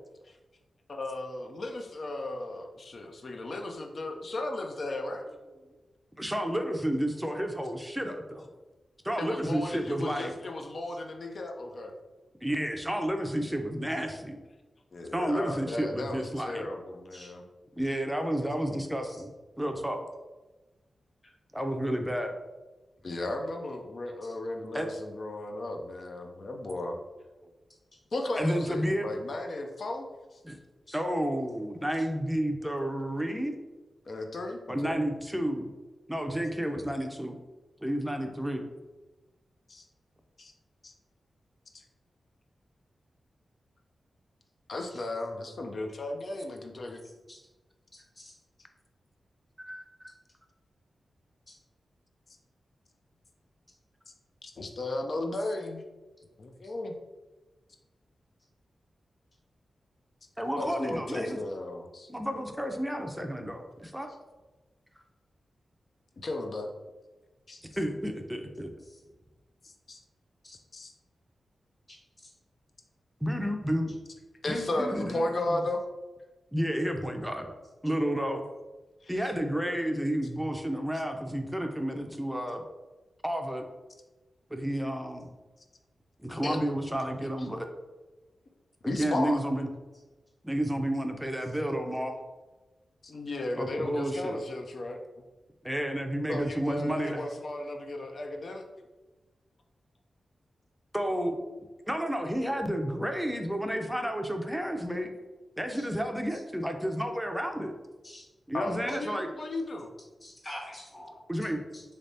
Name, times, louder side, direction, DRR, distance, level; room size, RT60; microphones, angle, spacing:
voice 1, 0.9-5.2 9.2-11.9 14.9-17.4 23.0-27.0 28.1-30.4 34.1-35.0 39.7-39.9 40.4-40.5 40.8-40.9 44.7-47.0 54.4-55.8 56.4-56.9 60.6-62.1 66.2-66.7 67.5-67.6 69.6-70.0 70.7-70.9 74.4-75.8 79.0-79.1 86.3-86.6 88.9-89.4 93.0-95.0 96.3-98.6 108.5-109.9, left 2 dB, 60° left, 3 dB, 0.5 m, -35 dB
voice 2, 6.2-8.5 9.0-10.3 12.4-14.4 15.1-16.7 17.7-20.0 21.5-22.3 24.7-24.9 27.4-27.5 28.4-29.1 30.4-30.6 30.9-33.6 34.7-35.7 36.1-37.4 37.8-38.6 49.6-50.1 60.4-61.4 62.1-64.1 67.6-68.7 73.2-74.0 74.5-75.6 76.5-77.5 77.8-78.4 79.1-82.6 83.2-83.7 84.5-85.3 86.2-87.7 88.8-89.7 90.4-92.2 93.6-94.4 95.6-97.3 100.9-101.4 101.9-105.1 105.6-107.7 108.5-109.3 111.3-111.6, equal, 5° right, 4 dB, 0.5 m, -31 dB
voice 3, 47.9-48.3 68.9-69.0 70.4-70.5 71.9-72.0 105.7-105.9 108.0-108.2 110.2-111.2 111.7-111.8, left 1 dB, 45° left, -3 dB, 1.5 m, -45 dB
3.3 x 3.1 x 2.7 m, 1.2 s
supercardioid pair, 40°, 0 cm